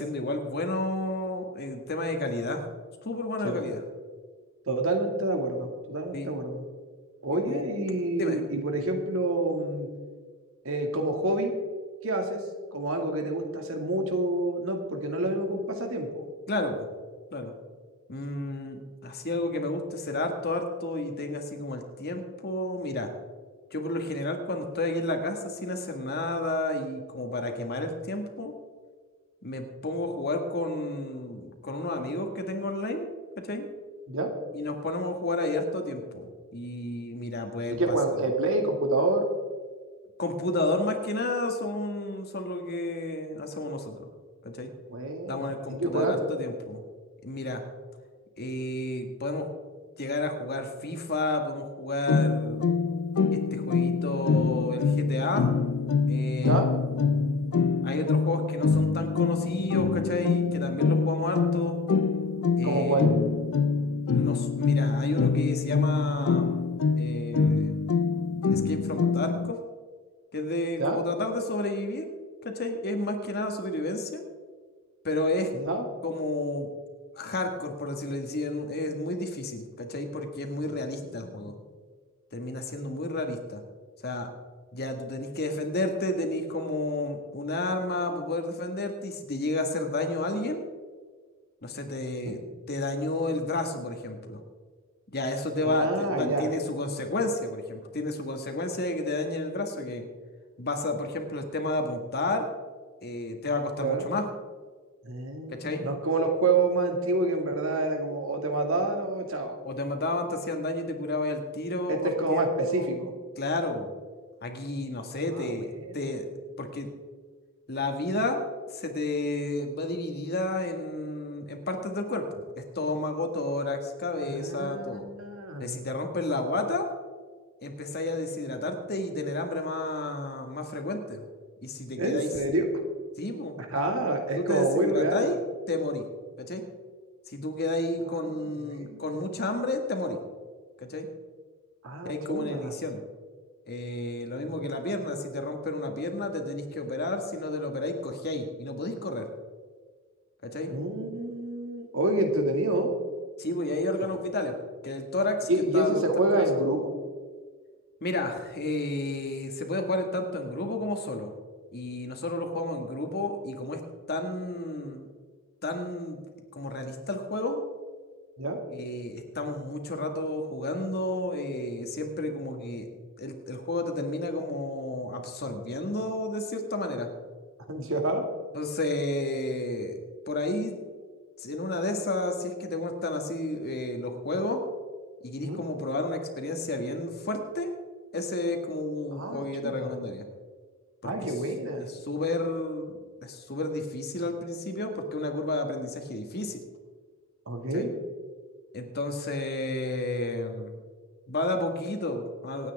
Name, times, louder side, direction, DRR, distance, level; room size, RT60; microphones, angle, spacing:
voice 1, 0.0-2.6 3.0-3.8 6.1-6.3 7.5-7.6 8.2-8.4 16.5-16.9 17.3-17.5 18.1-23.1 23.7-28.5 29.4-33.1 33.4-33.7 34.5-38.0 40.2-44.0 44.4-44.7 45.3-46.8 47.2-47.6 48.4-49.5 50.0-52.7 53.3-55.5 56.1-57.2 57.8-61.8 62.6-63.3 64.1-66.7 67.0-67.9 68.5-69.6 70.3-72.1 72.4-74.2 75.0-75.5 76.0-76.7 77.2-81.5 82.3-83.6 84.0-84.3 84.7-90.6 91.6-92.4 92.7-94.4 95.1-100.1 100.6-102.5 103.0-104.3 105.5-105.9 109.6-113.0 113.4-114.0 114.4-116.3 116.6-116.9 117.7-118.4 118.7-125.1 125.6-126.9 127.6-131.3 131.6-132.3 133.2-133.6 134.4-135.4 135.7-136.0 136.4-136.6 137.3-140.2 140.8-141.1 142.0-143.0 143.7-149.3 150.4-150.7 153.4-154.6 154.8-156.4 158.0-161.3 161.7-163.8 164.1-165.1 165.6-166.2 166.5-167.6 168.7-172.9 173.2-177.1 178.5-180.0 180.3-180.8 181.4-184.6 185.2-187.7 188.1-190.3 191.0-191.3 191.8-192.9 193.2-196.6 197.7-197.9 198.7-200.8 201.3-202.7, left 2 dB, 50° left, 5 dB, 1.8 m, -31 dB
voice 2, 4.7-6.7 7.2-9.9 10.6-11.5 12.0-12.4 12.7-16.1 34.1-34.3 37.7-39.3 44.9-46.2 56.4-56.7 62.6-63.1 70.8-71.0 75.5-75.8 80.9-81.5 92.3-92.4 95.6-96.5 103.8-104.0 105.0-109.6 111.9-113.1 115.5-115.6 115.8-116.0 124.3-125.8 132.0-132.7 133.7-135.3 138.2-138.3 138.7-139.0 141.8-142.7 150.7-152.9 155.5-156.9 168.4-168.6 177.7-178.2 185.4-185.6 189.2-189.9 191.0-191.9 197.5-197.9, right 2 dB, 70° right, 3 dB, 2.2 m, -28 dB
sound 1, 52.1-69.5, left 5 dB, 70° left, 0.5 m, -25 dB
26.5 x 9.1 x 3.6 m, 1.5 s
head